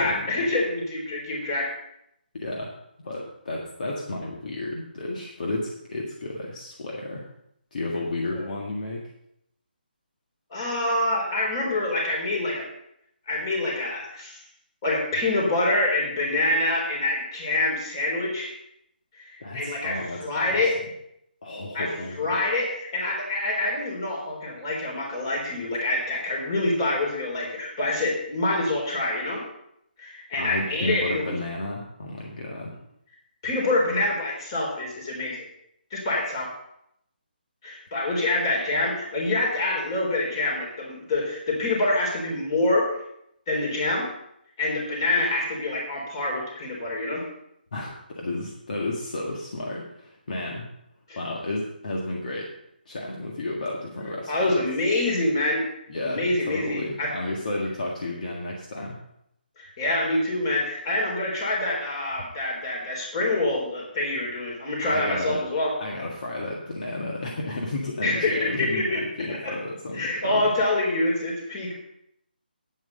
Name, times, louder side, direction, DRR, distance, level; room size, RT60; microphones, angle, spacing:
voice 1, 0.0-1.7 8.4-8.5 10.5-12.6 13.3-14.4 14.8-18.5 19.1-20.7 21.7-21.9 22.2-29.4 30.0-31.3 33.4-35.5 35.9-36.5 37.6-42.9 43.5-44.1 44.6-47.2 51.1-51.2 54.3-55.6 56.0-57.1 59.6-65.7 68.0-69.0 69.3-69.5 69.9-71.7, left 2 dB, 25° left, -2 dB, 3.9 m, -26 dB
voice 2, 2.3-2.7 3.0-7.3 7.7-9.0 19.4-20.6 21.4-22.3 30.4-32.8 47.7-50.7 51.2-52.6 52.9-54.7 55.9-59.0 64.9-65.4 65.8-70.4, left 2 dB, 50° left, -2 dB, 1.8 m, -32 dB
9.3 x 9.2 x 5.5 m, 0.77 s
hypercardioid pair, 165°, 5 cm